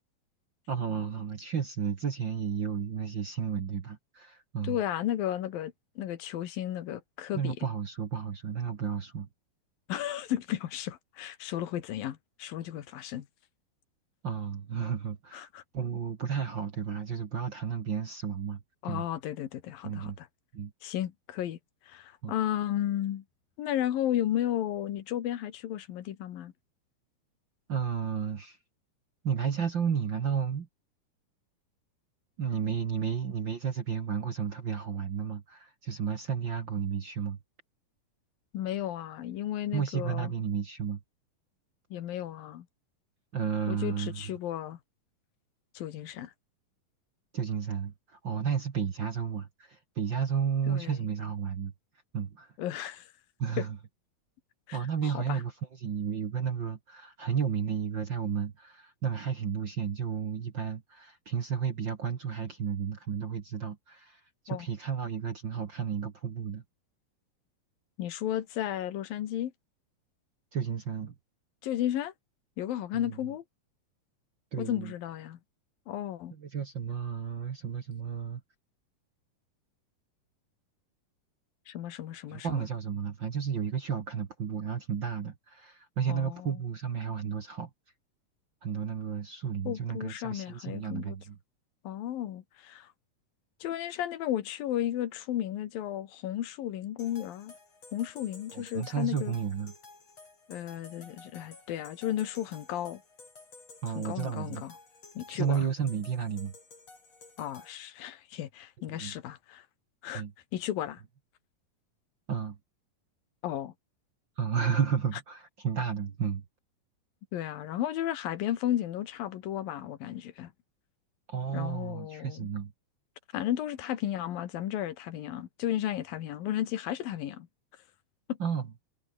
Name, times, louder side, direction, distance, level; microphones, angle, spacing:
voice 1, 0.7-4.8 7.3-9.3 14.2-15.5 15.7-18.6 18.9-19.0 19.8-20.2 20.5-20.7 22.2-22.3 27.7-28.6 29.2-30.7 32.4-37.4 39.7-41.0 43.3-44.2 47.3-47.9 48.2-51.7 52.1-52.5 53.4-53.8 54.7-55.5 55.8-66.6 70.5-71.1 73.0-73.1 74.5-74.9 76.4-78.4 82.3-87.7 88.6-91.4 98.5-99.7 103.8-104.6 105.3-106.5 108.9-109.1 110.1-110.3 112.3-112.6 114.4-116.4 121.3-122.7 128.4-128.6, right 7 dB, 45° right, 1.6 m, -32 dB
voice 2, 4.6-7.6 9.9-13.3 15.3-15.6 18.8-20.3 20.8-21.6 21.9-23.2 23.6-26.5 38.5-40.3 41.9-42.7 43.7-44.8 45.7-46.3 50.7-51.1 52.6-53.1 53.6-53.7 54.7-55.4 64.5-64.7 68.0-69.5 71.6-72.1 72.6-73.4 74.6-75.4 75.9-76.3 81.7-82.7 86.1-86.6 89.6-91.2 91.8-92.9 93.6-97.5 97.9-99.3 100.5-103.0 104.0-104.7 105.1-105.6 107.4-109.7 110.0-110.2 110.5-111.0 113.4-113.7 117.3-120.5 121.5-122.5 123.3-127.5 128.3-128.4, left 12 dB, 80° left, 3.3 m, -34 dB
sound 1, 97.0-107.7, left 3 dB, 45° left, 7.6 m, -53 dB
omnidirectional pair, 4.0 m